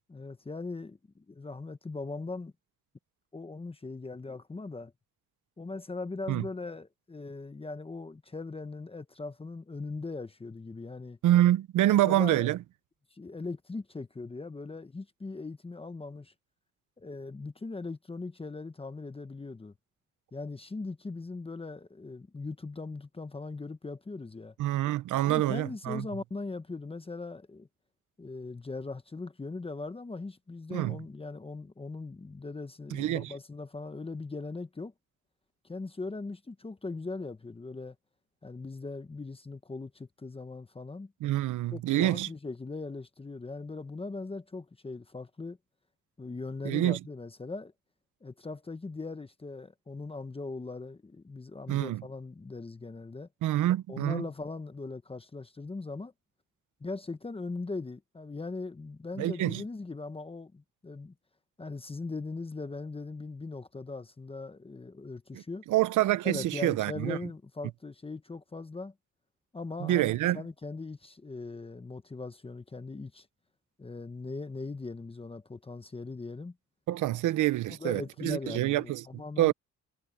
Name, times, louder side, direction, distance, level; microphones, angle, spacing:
voice 1, 0.1-2.5 3.3-4.9 5.6-11.2 12.1-12.6 13.1-16.3 17.0-19.7 20.3-24.5 25.2-27.7 28.2-34.9 35.6-37.9 38.4-41.1 41.7-45.6 46.2-47.7 48.2-53.3 53.9-56.1 56.8-61.1 61.6-65.6 66.2-68.9 69.5-73.3 73.8-76.5 77.7-79.5, left 3 dB, 20° left, 1.2 m, -40 dB
voice 2, 11.2-12.6 24.6-26.0 30.7-31.0 32.9-33.3 41.2-42.3 46.6-47.0 51.7-52.0 53.4-54.2 59.2-59.6 65.3-65.4 65.7-67.2 69.8-70.4 76.9-79.0 79.4-79.5, right 14 dB, 80° right, 1.0 m, -26 dB
cardioid pair, 90°, 30 cm